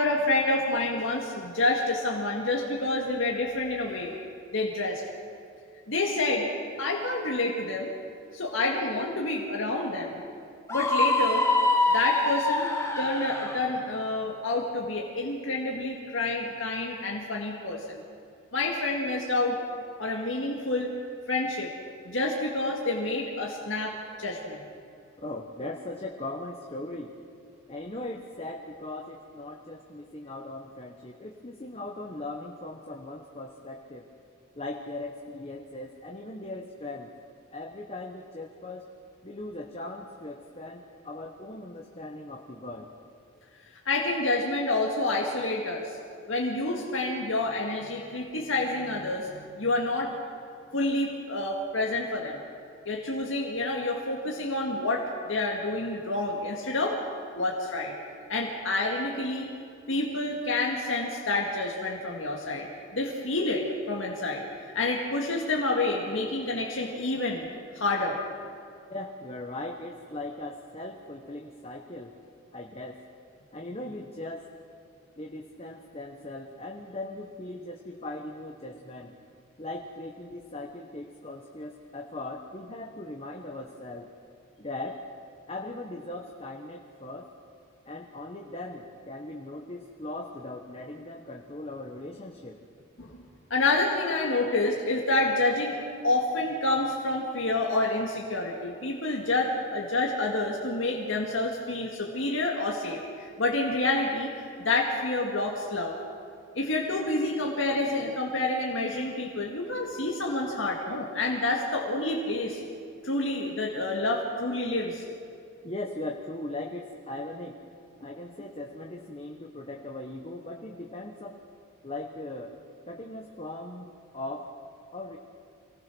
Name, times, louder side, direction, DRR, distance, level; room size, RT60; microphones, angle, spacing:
voice 1, 0.0-4.2 4.5-5.0 5.9-6.5 6.8-7.9 8.3-10.2 10.7-11.5 11.9-18.0 18.5-19.6 20.0-20.9 21.3-21.7 22.1-24.6 43.9-46.0 46.3-50.1 50.7-52.4 52.9-57.0 57.3-58.0 58.3-59.5 59.9-64.5 64.7-67.5 67.7-68.2 93.0-93.2 93.5-95.8 96.0-104.3 104.6-106.0 106.5-112.6 113.0-115.0, left 2 dB, 70° left, -1 dB, 2.1 m, -28 dB
Screaming, 10.7-13.6, left 2 dB, 15° left, 1.4 m, -25 dB
voice 2, 25.2-27.1 27.7-34.0 34.5-37.1 37.5-38.9 39.2-42.9 68.9-72.1 72.5-73.0 73.5-74.5 75.2-79.1 79.6-84.1 84.6-85.0 85.5-87.3 87.9-92.6 115.6-117.7 118.0-121.4 121.8-122.6 122.9-124.5 124.9-125.2, left 2 dB, 30° left, 1 dB, 1.1 m, -39 dB
24.5 x 18.5 x 6.2 m, 2.5 s
head